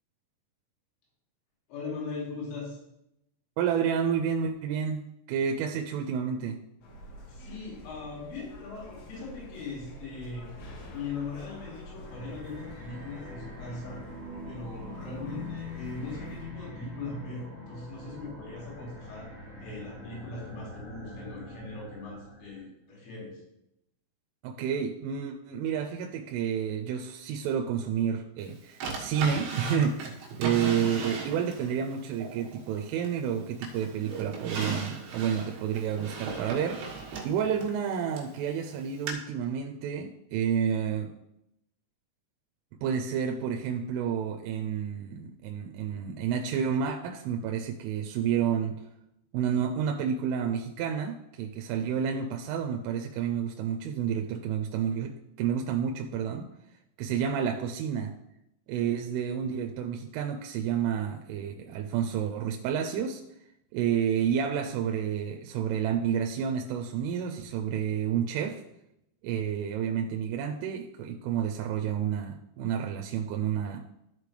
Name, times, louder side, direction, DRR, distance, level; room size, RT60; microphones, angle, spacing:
voice 1, 1.7-2.8 7.3-10.5 10.9-14.0 14.5-19.3 19.6-23.4, left 3 dB, 85° left, -4 dB, 5.1 m, -40 dB
voice 2, 3.6-5.0 5.3-6.6 24.4-30.1 30.4-36.8 37.2-41.1 42.8-48.7 49.3-56.5 57.0-58.1 58.7-63.2 63.7-68.6 69.2-73.8, right 8 dB, 90° right, 4 dB, 3.2 m, -30 dB
sound 1, 6.8-16.4, equal, 65° left, 3.2 m, -47 dB
sound 2, 12.0-22.6, left 1 dB, 50° left, 5.3 m, -43 dB
Drawer open or close, 28.8-31.7 32.2-33.3 33.6-38.3 39.1-39.2, right 4 dB, 65° right, 3.1 m, -36 dB
14.0 x 5.2 x 3.3 m, 0.82 s
omnidirectional pair, 5.6 m